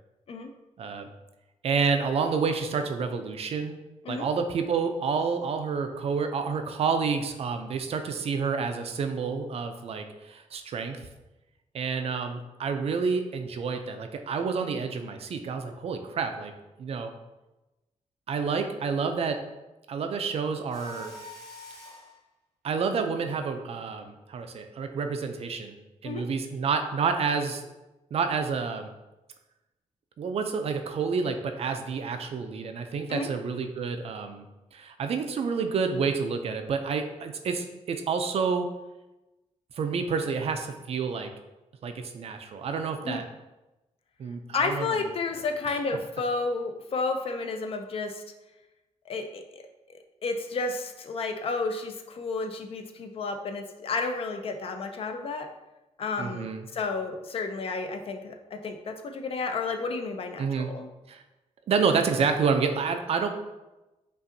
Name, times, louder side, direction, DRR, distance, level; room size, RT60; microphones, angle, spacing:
voice 1, 0.8-1.1 1.6-3.8 4.1-11.0 11.7-16.5 16.8-17.1 18.3-19.4 19.9-21.1 22.6-25.8 26.0-27.6 28.1-28.9 30.2-34.5 34.7-38.7 39.8-41.3 41.8-43.2 44.2-44.8 45.7-45.8 56.2-56.6 60.4-60.7 61.1-61.2 61.7-63.3, right 5 dB, 55° right, 7 dB, 0.4 m, -29 dB
Mechanisms, 20.7-22.2, left 1 dB, 30° left, 1.1 m, -45 dB
voice 2, 44.5-48.2 49.1-49.6 50.2-55.5 56.0-56.5 56.7-60.9, left 3 dB, 50° left, 6 dB, 0.4 m, -31 dB
5.3 x 2.5 x 2.6 m, 1.0 s
wide cardioid pair, 125°, 12 cm